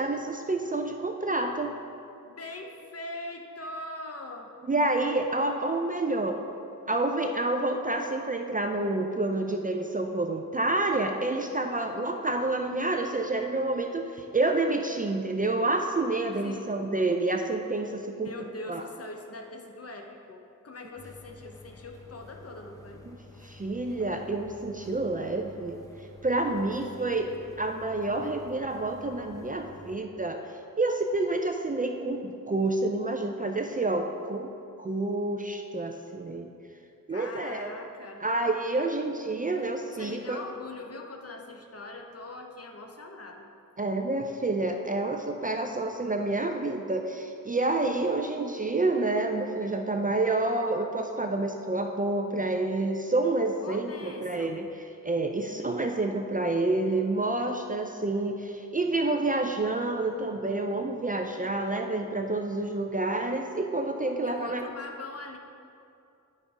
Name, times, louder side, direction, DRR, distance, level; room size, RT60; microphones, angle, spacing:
voice 1, 0.0-1.8 4.7-6.4 6.9-18.3 18.7-18.8 23.1-23.2 23.4-25.8 26.2-27.3 27.6-30.4 30.8-34.5 34.8-36.5 37.1-37.7 38.2-40.4 43.8-54.7 55.0-64.6, right 2 dB, 25° right, 4 dB, 0.4 m, -28 dB
voice 2, 2.2-4.5 16.4-16.7 18.2-23.0 26.6-27.5 37.1-38.2 40.0-43.5 53.6-54.6 64.2-65.4, left 2 dB, 45° left, 3 dB, 0.8 m, -42 dB
sound 1, 21.0-30.0, left 2 dB, 10° left, 0.7 m, -50 dB
9.3 x 5.3 x 4.8 m, 2.5 s
wide cardioid pair, 135°, 34 cm